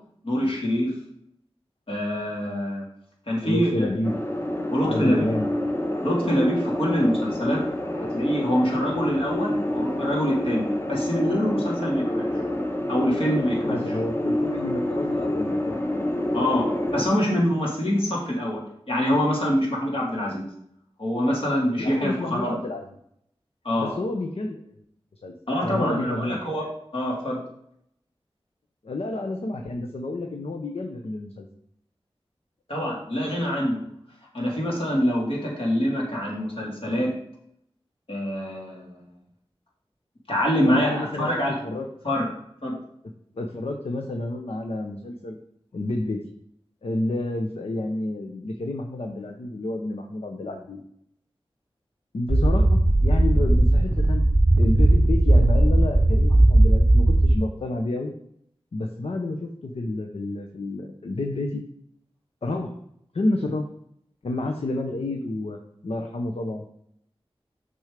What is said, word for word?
نور الشريف، آه كان في ولطفي لبيب. لطفي لبيب في كل المسلسلات هتلاقيه هو مش الرجل الاول، هو الرجل الثاني، بس من غير المسلسل ما يكملش او الفيلم ما يكملش. اه بس هو مش من ممثلين الصف الاول، يعني هو مثلا مش محمود عبد العزيز، هو مثلا مش يحيى الفخراني. اه بس هو بيكمل مسلسل اه طبعا انا بقول لك هو اه اتفضل. لا لا انا سامعك يعني، بس بقول لك ان هو بيجمل من المسلسل. طبعا لا غنى عنه. انا في مثلا لو جيت اكلمك عن مسلسلات آه تعلم يعني انا معايا مثلا اتفرج على اتفرجت اتفرج اتفضل. اتفرجت مثلا انا على مسلسل البيت بيتي، اللي يعني لكريم محمود عبد العزيز اللي هو ابن محمود عبد العزيز. بصراحه يعني ب- بس في حته ثانيه البيت بيتي، يعني مع ان انا كريم محمود عبد العزيز ما كنتش بقتنع بيه قوي، بس بعد ما شفته في ال في ال في ال البيت بيتي روعه، قمه الروعه. كان معاه سليمان عيد والله يرحمه طبعا.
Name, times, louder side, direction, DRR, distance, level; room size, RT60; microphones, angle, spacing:
voice 1, 0.2-0.9 1.9-2.8 3.3-3.9 4.7-5.3 6.0-7.6 7.9-10.6 10.9-12.3 12.9-14.0 16.3-18.6 18.9-20.5 21.0-22.6 23.6-23.9 25.5-26.7 26.9-27.4 32.7-33.8 34.3-37.1 38.1-39.1 40.3-41.6 42.0-42.3 42.6-42.8, equal, 65° left, -4 dB, 3.1 m, -25 dB
voice 2, 3.4-4.2 4.8-5.5 13.7-15.8 21.8-22.8 23.7-24.7 25.2-25.3 25.6-26.4 28.8-31.5 40.6-41.9 43.3-45.4 45.7-46.2 46.8-50.8 52.1-54.3 54.6-58.1 58.7-61.6 62.4-62.7 63.1-63.7 64.2-65.6 65.8-66.6, left 2 dB, 80° left, 3 dB, 0.8 m, -29 dB
sound 1, 4.0-17.0, left 1 dB, 25° left, 1.0 m, -28 dB
sound 2, 52.3-57.4, right 1 dB, 20° right, 0.7 m, -17 dB
6.4 x 6.2 x 5.1 m, 0.71 s
wide cardioid pair, 65°, 10 cm